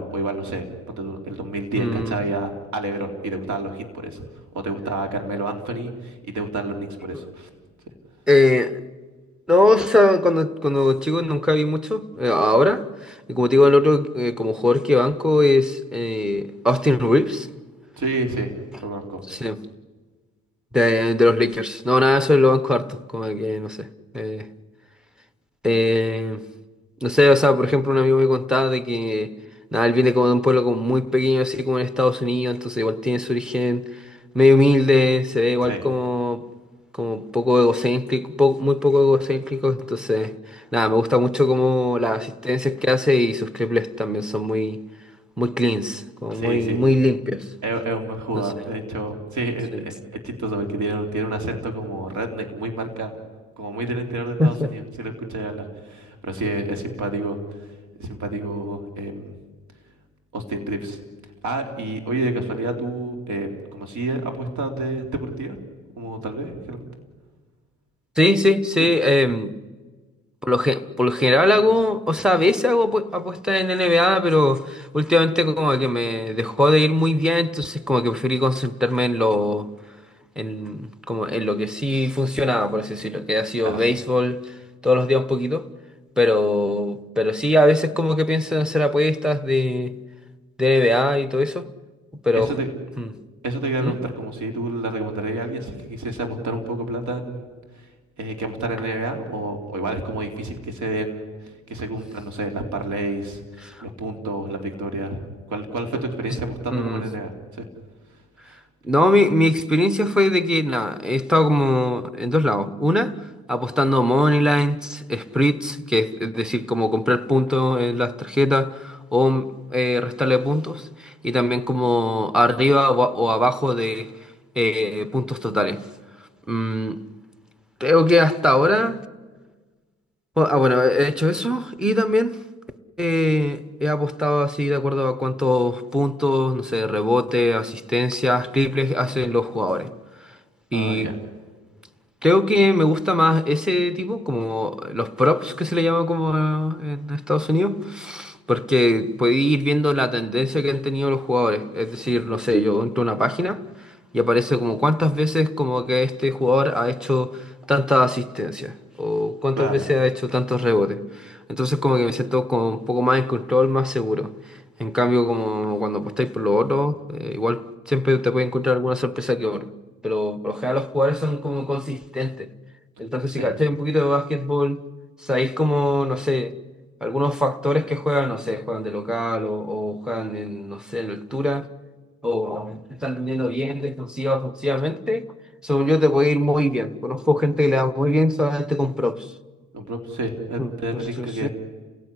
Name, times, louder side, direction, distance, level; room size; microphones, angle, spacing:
voice 1, 0.0-4.2 4.5-7.5 18.0-18.5 18.8-19.2 35.6-35.9 46.4-46.8 47.6-49.9 50.2-53.2 53.6-57.7 58.0-59.3 60.3-61.0 61.4-65.6 66.0-66.9 68.8-68.9 83.6-83.9 92.3-92.7 93.4-97.5 98.2-107.7 140.7-141.2 159.6-159.8 173.3-173.5 189.7-191.5, right 2 dB, 70° right, 3.6 m, -29 dB
voice 2, 1.7-2.1 8.3-8.8 9.5-17.5 19.3-19.6 20.7-23.9 24.1-24.5 25.6-26.4 27.0-29.3 29.7-34.0 34.3-36.4 37.0-44.8 45.4-47.5 48.3-48.5 49.7-49.9 54.4-54.7 68.2-69.6 70.4-79.7 80.4-84.4 84.8-85.7 86.2-89.9 90.6-91.6 92.2-92.5 93.0-93.1 93.8-94.0 103.6-103.7 106.7-107.1 108.8-113.1 113.5-124.1 124.6-125.8 126.5-127.0 127.8-129.0 130.4-132.4 133.0-139.9 140.7-141.1 142.2-153.6 154.1-164.3 164.8-169.7 170.0-172.5 173.0-174.8 175.2-176.5 177.0-181.7 182.2-185.2 185.6-189.3 190.6-190.7 191.2-191.5, left 1 dB, 5° right, 1.2 m, -21 dB
29.5 x 16.5 x 9.9 m
cardioid pair, 90°, 30 cm